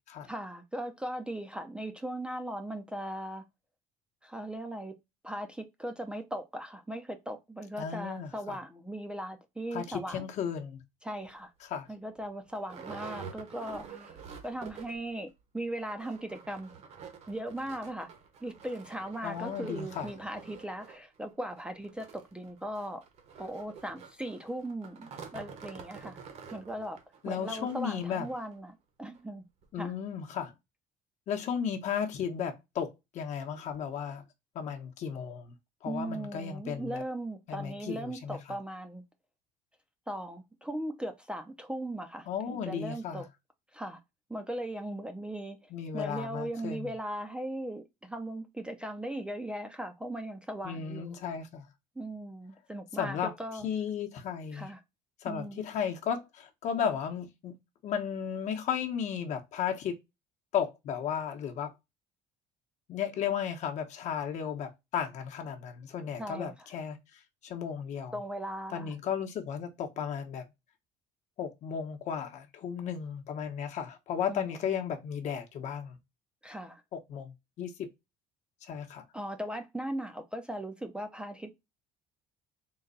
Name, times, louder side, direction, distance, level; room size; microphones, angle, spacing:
voice 1, 0.3-3.4 4.2-4.9 5.2-10.3 11.0-11.5 11.9-14.2 14.4-15.3 15.5-16.7 17.3-18.1 18.4-23.0 23.4-26.2 26.5-27.0 27.3-29.4 29.8-29.9 35.8-39.0 40.1-43.2 43.7-44.0 44.3-51.2 52.0-53.7 54.5-54.8 55.3-55.7 66.2-66.5 68.1-68.9 74.3-74.5 76.4-76.8 79.1-81.6, right 1 dB, 5° right, 0.4 m, -38 dB
voice 2, 7.8-8.6 9.7-10.8 11.7-11.9 19.2-20.1 27.2-28.3 29.7-30.5 31.3-34.2 34.5-35.5 35.8-37.0 37.5-38.4 42.3-43.2 45.7-46.9 50.6-51.7 52.9-53.3 53.6-54.7 55.2-57.5 57.8-59.9 60.5-61.7 62.9-67.0 67.4-68.1 68.7-70.5 71.4-76.0 76.9-77.9 78.6-79.0, left 8 dB, 55° left, 0.9 m, -34 dB
sound 1, 11.2-11.4 11.9-12.0 12.2-15.1 15.4-15.5 15.8-28.6 29.1-29.2 29.6-29.7, right 6 dB, 45° right, 0.9 m, -48 dB
3.9 x 2.2 x 3.8 m
cardioid pair, 140°, 15 cm